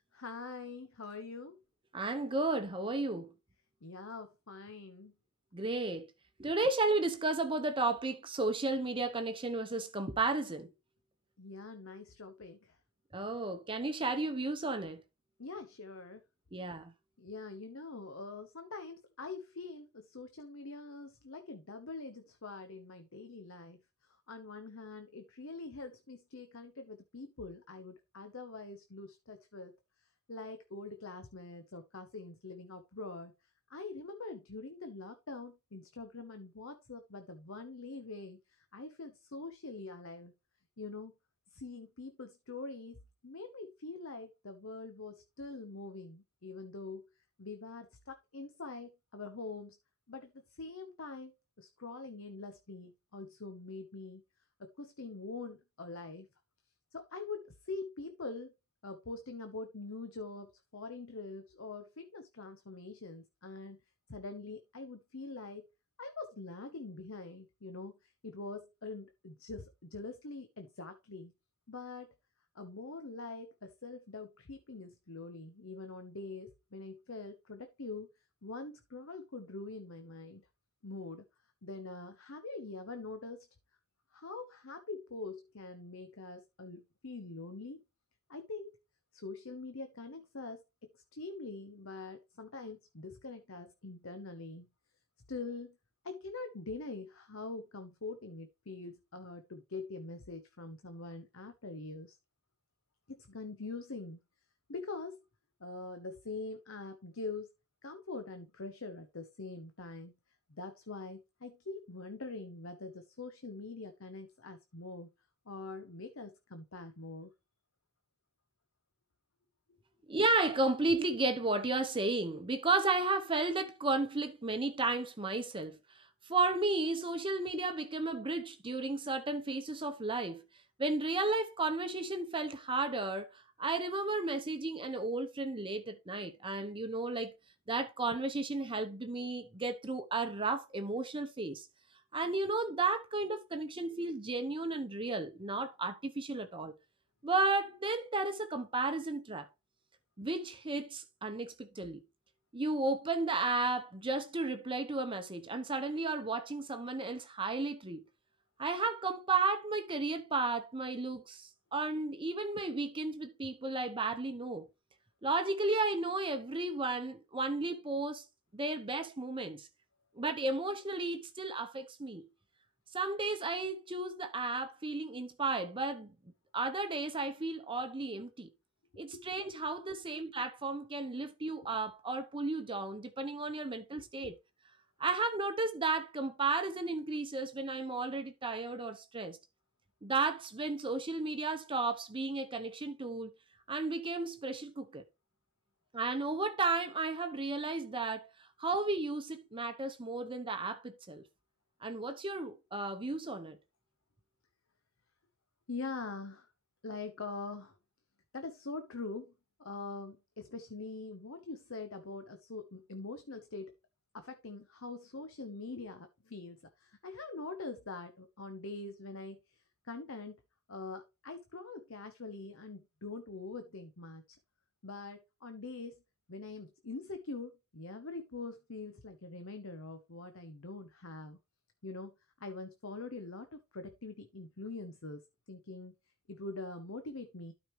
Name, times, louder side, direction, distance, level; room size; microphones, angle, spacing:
voice 1, 0.1-1.6 3.8-5.1 11.4-12.8 15.4-16.2 17.2-23.8 24.3-29.7 30.3-33.3 33.7-40.3 40.8-41.1 41.5-43.0 43.2-47.0 47.4-49.8 50.1-54.2 54.6-56.3 56.9-58.5 58.8-63.8 64.1-65.7 66.0-71.3 71.7-72.1 72.5-78.1 78.4-80.5 80.8-81.2 81.6-83.5 84.1-87.8 88.3-88.8 89.1-90.6 91.1-94.7 95.3-95.8 96.0-102.2 103.1-104.2 104.7-105.2 105.6-107.5 107.8-110.1 110.5-115.1 115.5-117.3 179.1-179.3 184.0-184.3 205.7-206.5 206.8-207.8 208.3-209.3 209.6-213.7 214.1-220.4 220.7-224.2 224.8-226.0 226.3-231.4 231.8-232.1 232.4-235.2 235.5-235.9 236.3-237.5, left 3 dB, 75° left, 1.0 m, -44 dB
voice 2, 1.9-3.3 5.5-6.1 6.4-10.7 13.1-15.0 16.5-16.9 120.1-130.4 130.8-137.3 137.7-141.7 142.1-146.7 147.2-149.5 150.2-152.0 152.5-158.0 158.6-164.7 165.2-168.2 168.5-169.7 170.2-172.3 172.9-176.1 176.5-178.5 179.0-184.3 185.0-189.4 190.0-193.3 193.7-195.1 195.9-201.2 201.8-203.6, right 3 dB, 25° right, 0.9 m, -33 dB
12.5 x 5.2 x 3.1 m
head